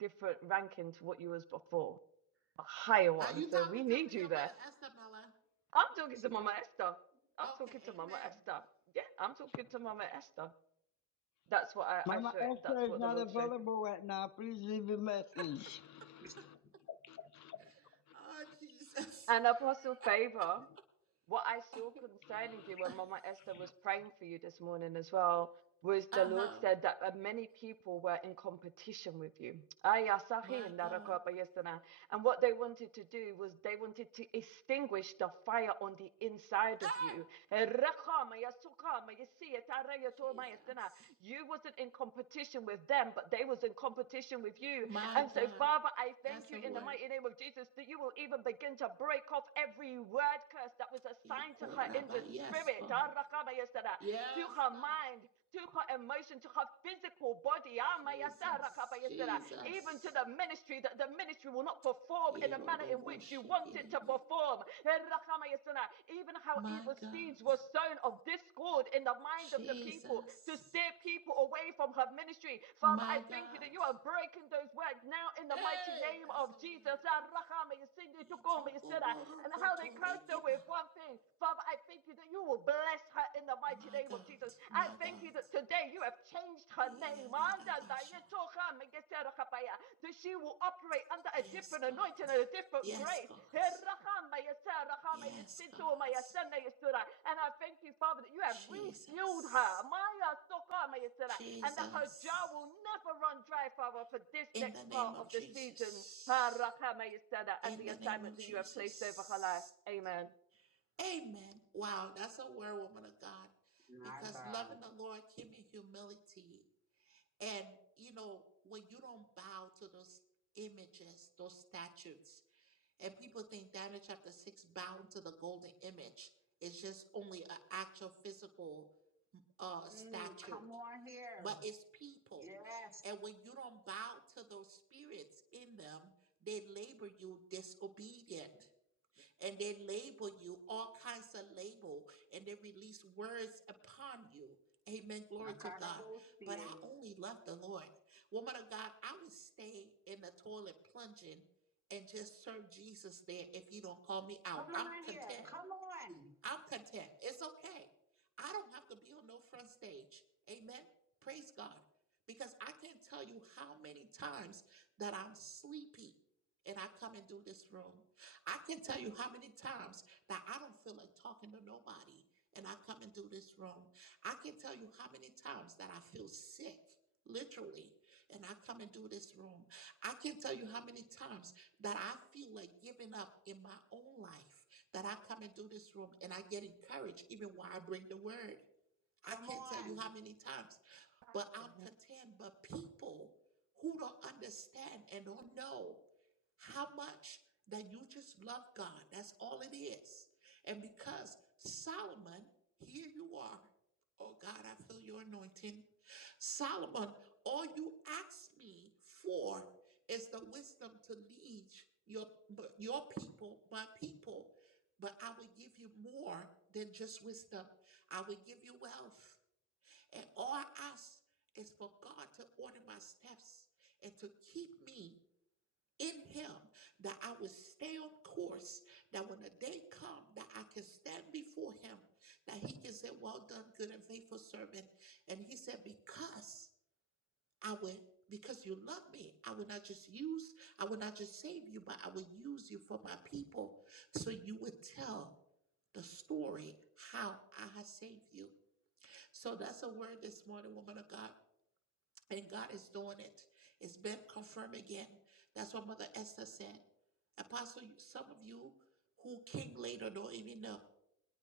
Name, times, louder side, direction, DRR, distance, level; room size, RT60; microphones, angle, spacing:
voice 1, 0.0-2.0 2.6-4.5 5.7-6.9 7.4-7.5 7.9-8.6 8.9-10.5 11.5-13.5 19.3-20.6 21.3-21.9 22.3-25.5 25.8-36.8 37.0-37.2 37.5-44.9 45.1-52.2 52.5-54.0 54.4-55.3 55.5-66.8 67.1-69.5 69.9-70.2 70.5-75.8 76.0-93.3 93.5-110.3, right 14 dB, 80° right, 12 dB, 0.5 m, -39 dB
voice 2, 3.2-5.3 7.4-8.4 15.3-15.4 17.6-17.8 18.1-19.3 20.0-20.1 21.7-21.8 22.8-23.0 26.1-26.6 30.4-31.2 36.8-37.2 40.2-41.1 44.8-45.7 46.3-47.0 51.2-53.0 54.0-54.9 58.0-58.6 59.0-60.2 62.3-64.2 66.6-67.4 69.4-70.3 70.7-70.8 72.8-73.7 75.5-76.6 78.2-80.6 83.7-85.3 86.8-88.2 91.4-92.1 92.8-93.4 93.7-93.8 95.1-95.9 96.2-96.3 98.5-99.6 101.3-102.4 104.5-106.7 107.6-109.7 110.5-110.7 111.0-113.9 114.2-116.6 117.1-120.2 120.6-126.3 126.6-128.8 129.6-130.6 131.4-132.5 133.0-135.3 135.5-136.1 136.4-138.7 139.1-144.6 144.9-146.0 146.5-151.4 151.9-155.5 156.4-157.9 158.4-160.2 160.5-160.9 161.2-161.8 162.3-166.1 166.6-172.2 172.5-176.8 177.3-188.6 189.2-193.3 193.8-196.0 196.6-197.4 197.7-202.5 202.8-203.6 204.2-219.4 219.8-221.2 221.5-225.1 226.0-236.7 237.6-238.0 238.3-245.3 245.9-248.5 249.0-251.3 252.3-256.8 257.4-258.7 259.2-260.8, right 6 dB, 45° right, 6 dB, 1.7 m, -48 dB
voice 3, 12.1-16.2 16.9-17.6 22.3-22.8 23.5-23.7, left 10 dB, 65° left, 14 dB, 0.6 m, -40 dB
voice 4, 113.9-114.8 129.9-131.5 132.3-133.0 145.4-146.8 154.5-156.2 189.3-190.0, right 1 dB, 10° right, 0 dB, 5.0 m, -50 dB
29.0 x 20.5 x 2.4 m, 0.75 s
cardioid pair, 90°, 30 cm